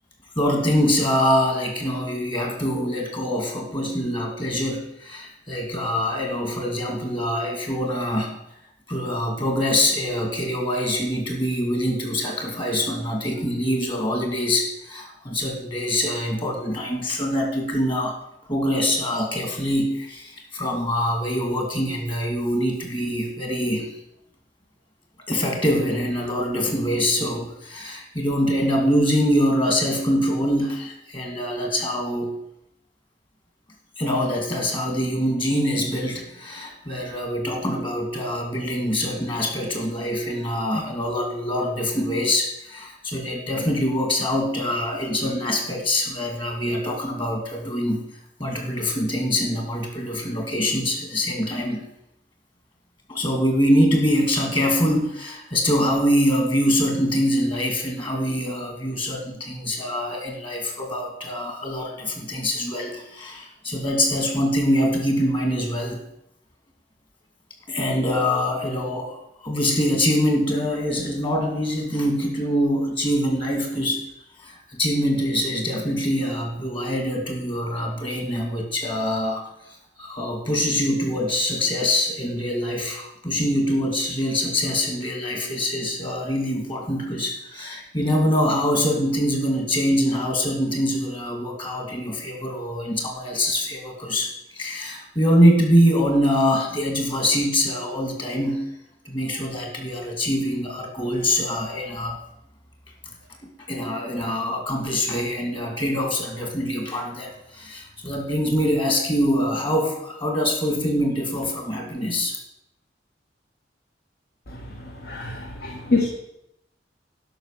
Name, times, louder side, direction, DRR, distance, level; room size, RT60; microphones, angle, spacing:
voice 1, 0.4-8.4 8.9-18.2 18.5-23.9 25.3-32.4 34.0-48.0 48.4-51.8 53.1-66.0 67.7-74.1 74.4-79.5 80.0-98.8 99.0-102.2 103.4-112.4, equal, 30° left, 2 dB, 2.5 m, -24 dB
voice 2, 115.0-116.1, left 3 dB, 60° left, 1 dB, 1.4 m, -24 dB
11.5 x 5.8 x 6.7 m, 0.82 s
head